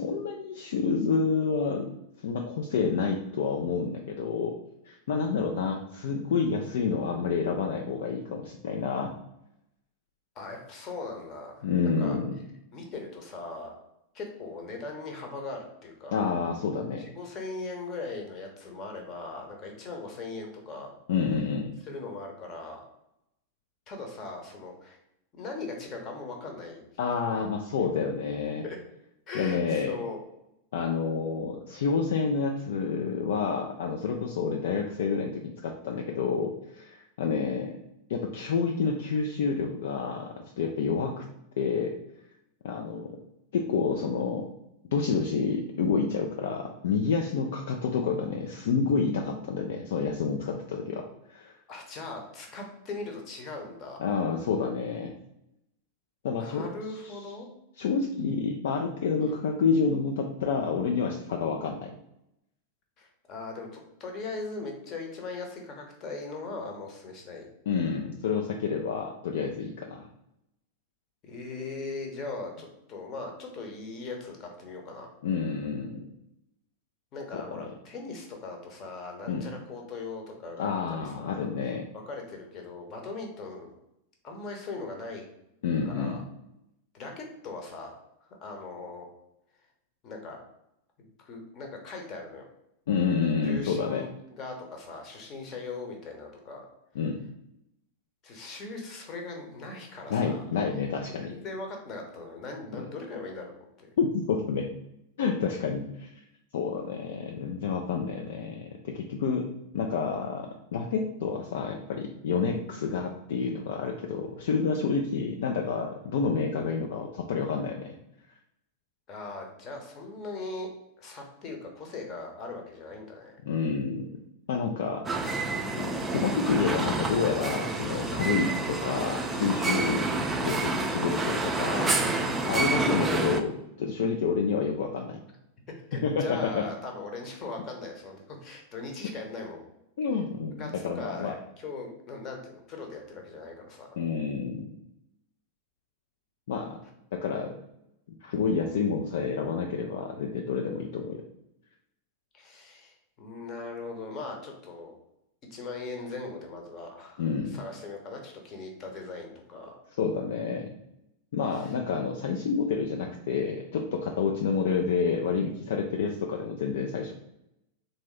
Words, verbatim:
そんなにシューズは、そんな個性ないとは思うんだけど、まあなんだろうな。すっごい安いのはあんまり選ばない方がいいかもしれないな。あ、やっぱそうなんだ。うなんか、ん。見てるとさ、結構値段に幅があるっていうか、ああ、そうだね。よん、ごせんえんぐらいのやつもあれば、なんかいちまんごせんえんとかうんうんするのもあるから、たださ、その、何が違うかあんま分かんないじゃなああ、い。まあそうだよね。いやね、そあの、よん、ごせんえんのやつは、あの、それこそ俺大学生ぐらいの時に使ってたんだけど、あのね、やっぱ衝撃の吸収力がちょっとやっぱ弱くって、あの、結構その、どしどし動いちゃうから、右足のかかととかがね、すんごい痛かったんだよね。その安物使ってた時は。あ、じゃあ、使ってみると違うんだ。ああ、そうだね。ただまあ、しょなるほど。正直、まあ、ある程度の価うん。格以上のものだったら、俺には差がわかんない。ああ、でもと、とりあえずめっちゃ一番安い価格帯のはあんまおすすめしない。うん。それを避ければ、とりあえずいいかな。ええー、じゃあ、ちょっと、まあ、ちょっといいやつ買ってみようかな。うん。なんか、ほら、そうだね。テニスとかだとさ、なんちゃうん。らコート用とかがあったりああ、あるさ、ね。分かれてるけど、バドミントン、あんまりそういうのがないうんうから、ん。ラケットはさ、あのーなんか、く、なんか書いてあるのよ。うんうんうん。重そうだね。心がとかさ、初心者用みたいなのとか、うん。でシューズそれがないからない、さ、ないね、確かに。全然分かってなかったのよ。なん、なん、どれ買えばいいんだろうと思って。そうだね。確かに。そうだね。全然わかんないよね。で、結局、なんか、ラケットはさ、やっぱりヨネックスがっていうのがあるけど、シューズは正直、なんだか、どのメーカーがいいのかさっぱりわかんないよね。ああ、じゃあそんなに差っていうか個性があるわけじゃないんだね。うん。まあなんか、細かく言えばなんかどうやら、その、ムイとか、イージーグリップとか、あるらしいんだけど、ちょっと正直俺にはよくわかんない。じゃあ多分俺にもわかんないよ。その土日しかやんないもん。部うんだからまあま活とかあ、今日、な、なんていうの、プロでやってるわけじゃないからさ。うん。まあ、だから、すごい安いものさえ選ばなければ、全然どれでもいいと思うよ。なるほど。まあちょっといちまん円前後でまずはうん。探してみようかな。ちょっと気に入ったデザインとか。そうだね。まあ、なんかあの、最新モデルじゃなくて、ちょっと型落ちのモデルで割引されてるやつとかでも全然最初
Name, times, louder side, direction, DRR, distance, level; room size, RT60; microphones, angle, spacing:
voice 1, 0.0-1.9 2.2-4.6 4.8-9.1 11.6-12.3 16.1-17.0 21.1-21.7 27.0-28.6 29.3-30.0 30.7-37.8 38.1-41.2 41.6-41.9 42.6-43.2 43.5-44.5 44.9-51.5 54.0-55.1 56.2-56.7 57.8-61.9 67.7-70.1 75.2-76.1 77.3-77.4 79.3-79.5 80.6-81.9 85.6-86.2 92.9-94.0 97.0-97.2 100.1-101.3 102.8-102.9 104.0-104.7 105.2-106.1 106.5-109.5 109.7-118.0 123.4-124.1 124.5-125.0 125.8-130.1 130.4-132.0 132.5-135.2 135.9-136.7 140.0-141.3 144.0-144.7 146.5-146.8 147.1-147.5 148.2-151.2 157.2-157.6 160.0-160.7 161.3-167.1, left 5 dB, 60° left, 2 dB, 0.3 m, -29 dB
voice 2, 10.4-12.2 12.7-13.7 14.1-16.2 17.0-20.9 21.8-22.8 23.9-25.0 25.3-26.8 27.3-27.5 27.9-28.0 28.6-28.8 29.3-30.2 51.7-54.0 56.3-57.5 59.2-59.4 63.0-63.7 64.0-67.5 71.2-75.1 77.1-83.7 84.2-85.2 85.8-86.2 86.9-87.9 88.4-89.1 90.0-90.4 91.0-92.5 93.4-96.7 98.2-100.4 101.0-103.5 103.8-103.9 119.1-120.7 121.0-123.4 135.9-139.6 140.6-143.9 152.3-154.9 155.5-159.8 161.5-161.8, left 3 dB, 35° left, 2 dB, 0.9 m, -39 dB
sound 1, 125.1-133.4, right 2 dB, 10° right, 0.4 m, -29 dB
3.4 x 2.7 x 3.1 m, 0.82 s
figure-of-eight pair, 90°, 0 cm